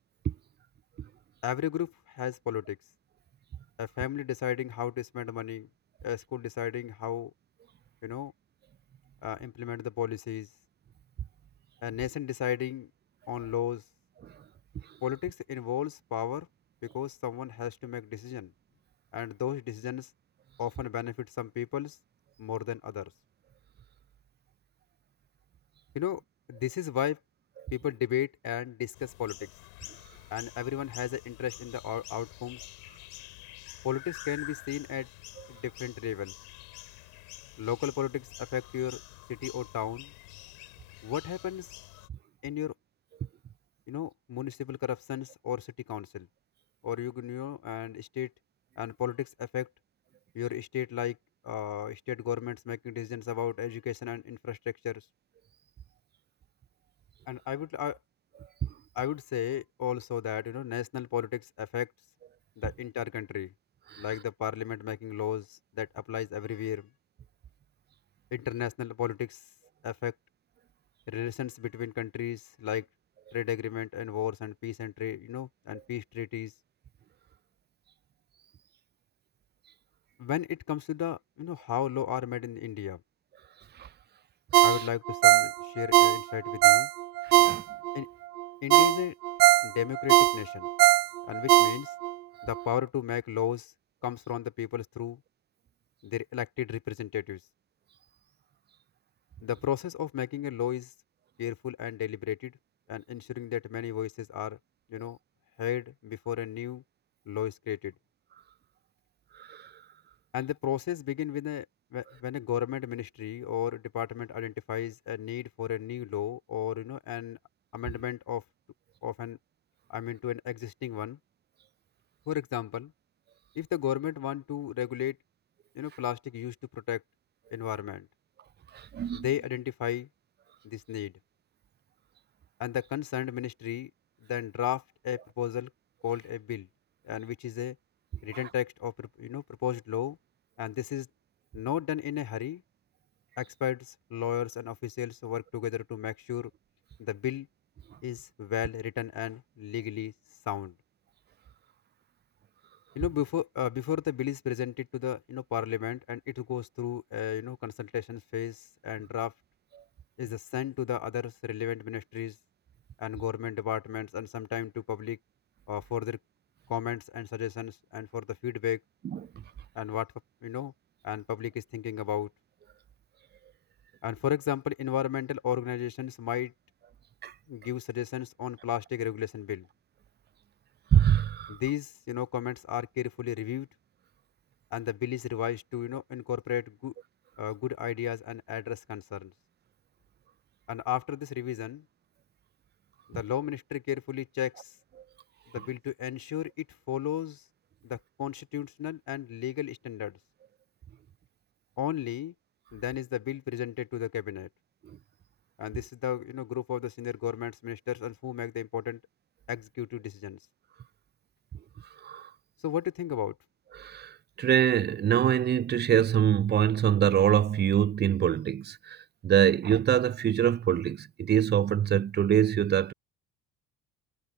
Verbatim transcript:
Every group has politics. A family deciding how to spend money, a school deciding how, you know, uh, implement the policies, a nation deciding on laws. Politics involves power because someone has to make decision, and those decisions often benefit some peoples more than others. You know, this is why people debate and discuss politics, and everyone has an interest in the ou- outcomes. Politics can be seen at different levels. Local politics affect your city or town. What happens in your, you know, municipal corruptions or city council, or you can, you know, and state and politics affect your state, like uh, state governments making decisions about education and infrastructures. And I would I, I would say also that, you know, national politics affects the entire country, like the parliament making laws that applies everywhere. International politics affect relations between countries, like trade agreement and wars and peace and trade, you know, and peace treaties. When it comes to the, you know, how law are made in India, I would like to some share uh, insight with you. In, India is a democratic nation, and which means the power to make laws comes from the people through their elected representatives. The process of making a law is careful and deliberated, and ensuring that many voices are, you know, heard before a new law is created. And the process begins with a wh- when a government ministry or department identifies a need for a new law, or, you know, an amendment of of an I mean to an existing one. For example, if the government want to regulate, you know, plastic used to protect environment, they identify this need, and the concerned ministry then draft a proposal called a bill, and which is a written text of prop- you know, proposed law. And this is not done in a hurry. Experts, lawyers, and officials work together to make sure the bill is well written and legally sound. You know, before uh, before the bill is presented to the, you know, parliament, and it goes through a, you know, consultation phase, and draft is sent to the other relevant ministries and government departments, and sometime to public uh, for their comments and suggestions and for the feedback, and what, you know, and public is thinking about. And for example, environmental organizations might give suggestions on plastic regulation bill. These, you know, comments are carefully reviewed, and the bill is revised to, you know, incorporate good, uh, good ideas and address concerns. And after this revision, the law ministry carefully checks the bill to ensure it follows the constitutional and legal standards. Only then is the bill presented to the cabinet, and this is the, you know, group of the senior governments ministers and who make the important executive decisions. So what do you think about? Today, now I need to share some points on the role of youth in politics. The youth are the future of politics. It is often said today's youth are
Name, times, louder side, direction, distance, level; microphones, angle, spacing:
voice 1, 1.4-2.8 3.8-5.7 6.0-7.3 8.0-8.3 9.2-10.5 11.8-12.9 13.3-13.8 15.0-16.5 16.8-18.5 19.1-20.1 20.6-22.0 22.4-23.1 26.0-26.2 26.5-27.2 27.7-29.5 30.3-32.6 33.8-35.1 35.5-36.3 37.6-39.0 39.3-40.1 41.0-41.7 42.4-42.7 43.9-46.3 46.8-48.3 48.8-49.7 50.3-51.2 51.4-55.0 57.3-58.0 59.0-61.9 62.6-63.5 64.0-66.9 68.3-69.4 69.8-70.1 71.1-72.9 73.3-76.5 80.2-83.0 84.6-86.9 87.9-88.1 88.6-89.1 89.6-90.7 91.3-91.9 92.4-93.7 94.0-95.2 96.0-97.4 99.4-100.9 101.4-102.5 102.9-104.6 104.9-105.2 105.6-106.8 107.3-107.9 110.3-111.7 111.9-117.4 117.7-118.4 119.0-119.4 119.9-121.2 122.3-122.9 123.6-125.2 125.8-127.0 127.5-128.1 129.1-130.1 130.6-131.1 132.6-133.9 134.3-135.7 136.0-136.7 137.0-137.8 138.2-140.2 140.6-141.1 141.5-142.6 143.4-146.5 147.0-147.5 148.0-150.1 150.5-150.7 153.0-159.3 160.2-162.3 163.0-165.2 165.7-166.2 166.7-168.8 169.8-170.1 170.4-170.7 171.0-172.3 174.0-176.5 177.5-179.7 181.5-183.7 184.7-186.9 187.4-189.3 190.7-191.8 193.1-194.7 195.5-197.4 197.8-200.2 201.8-202.3 202.7-204.5 205.6-209.0 209.5-210.4 212.6-213.4, left 11 dB, 50° left, 3.5 m, -34 dB
sound 1, 28.9-42.1, left 24 dB, 75° left, 2.6 m, -48 dB
voice 2, 84.5-84.8 87.2-87.6 109.4-109.7 128.7-129.3 169.1-169.2 177.2-177.3 180.9-181.6 212.0-212.3 213.7-222.9, right 9 dB, 25° right, 0.5 m, -25 dB
Ringtone, 84.5-88.0 88.4-88.5 88.7-92.1 92.5-92.6, right 18 dB, 80° right, 0.9 m, -21 dB
hypercardioid pair, 60°, 45 cm